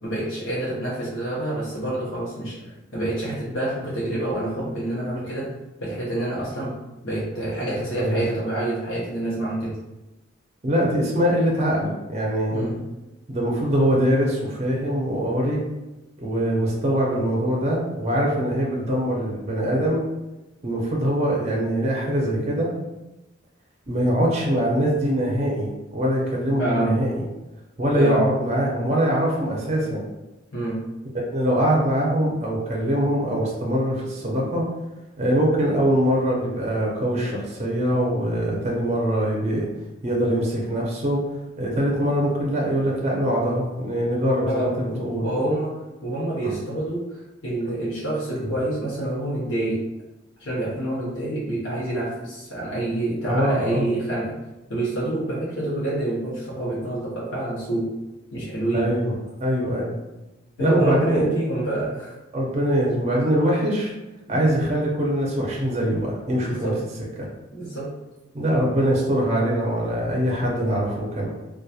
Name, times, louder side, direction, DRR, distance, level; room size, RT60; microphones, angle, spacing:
voice 1, 0.0-5.5 5.8-6.8 7.0-9.8 12.5-12.9 26.6-27.0 27.9-28.3 30.5-30.9 44.5-47.1 47.4-49.9 50.4-54.4 54.7-57.9 58.3-59.0 60.6-62.1 64.3-64.5 66.4-66.8 67.5-67.9, right 1 dB, 80° left, -7 dB, 0.7 m, -27 dB
voice 2, 10.6-12.6 13.3-15.6 16.2-20.0 20.6-22.7 23.9-27.3 27.8-30.0 31.3-34.6 35.2-39.7 40.0-41.2 41.6-45.2 46.4-46.5 53.2-53.9 58.7-59.1 59.4-60.0 60.6-61.3 62.3-63.9 64.3-66.7 67.2-67.3 68.3-71.3, equal, 35° right, -3 dB, 0.6 m, -23 dB
2.7 x 2.2 x 2.3 m, 0.99 s
head